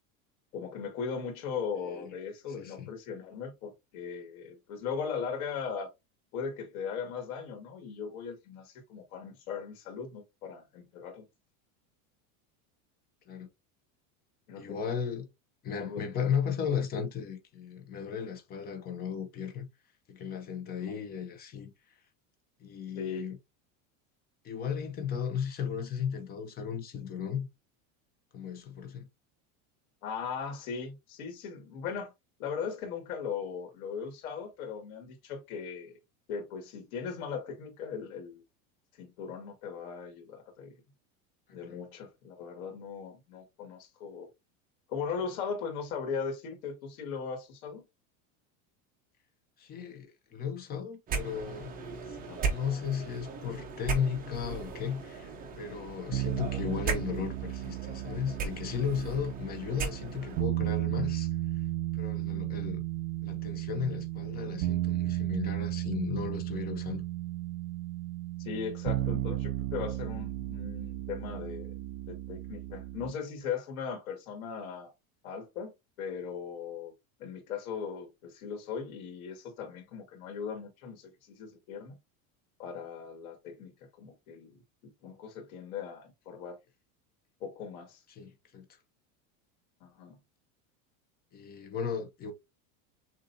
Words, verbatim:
Como que me cuido mucho Mm, de eso, sí, de no sí. presionarme, porque pues luego a la larga puede que te haga más daño, ¿no? Y yo voy al gimnasio como para mejorar mi salud, no para empeorarla. Claro. No sé tú Igual me, cómo me, lo pa- me ha pasado bastante de que me duele la espalda cuando hago pierna, de que en la Ajá. sentadilla y así. Sí. Y igual he intentado, no sé si alguna vez has intentado usar un cinturón como de soporte. Ah, sí, sí, sí. Bueno, la verdad es que nunca lo, lo he usado, pero me han dicho que, que, pues si tienes mala técnica, el, el cinturón no te va a ayudar de, Ah, de claro. mucho. La verdad no, no conozco. Como no lo he usado, pues no sabría decirte. ¿Tú sí lo has usado? Sí, lo he usado, pero no sé si es por técnica o qué, pero siento que igual el dolor persiste, ¿sabes? De que sí lo he usado, me ayuda, siento que puedo crear más, pero el dolo- el- la tensión en la espalda la siento muy similar a si no lo estuviera usando. Sí, exacto. Entonces yo creo que va a ser un, un tema de, de técnica. No sé si seas una persona alta, pero en mi caso pues sí lo soy y eso también como que no ayuda mucho en los ejercicios de pierna para la técnica, como que el, el tronco se tiende a encorvar un poco más. Sí, exacto. Ajá. Y bueno,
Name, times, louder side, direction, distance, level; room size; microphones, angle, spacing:
voice 1, 0.5-5.9 6.3-11.2 14.5-14.6 15.8-16.3 23.0-23.3 30.0-32.1 32.4-36.0 36.3-38.4 38.9-40.7 41.5-44.3 44.9-47.8 52.2-52.4 62.2-62.4 68.4-71.7 72.1-74.9 75.2-75.7 76.0-76.9 77.2-82.0 82.6-84.6 85.0-86.6 87.4-88.0 89.8-90.2, left 6 dB, 85° left, 2.3 m, -38 dB
voice 2, 1.8-2.1 2.6-2.9 13.3-13.5 14.5-15.3 15.6-19.7 20.1-21.7 22.6-23.4 24.4-27.5 28.3-29.1 41.5-41.8 49.6-51.7 52.1-52.2 52.4-61.3 61.9-62.8 63.2-67.0 88.1-88.7 91.3-92.3, left 7 dB, 20° left, 0.8 m, -35 dB
sound 1, 51.1-60.4, right 5 dB, 20° right, 0.8 m, -37 dB
sound 2, 56.1-73.1, right 15 dB, 80° right, 0.9 m, -34 dB
6.6 x 2.7 x 2.7 m
supercardioid pair, 165°, 42 cm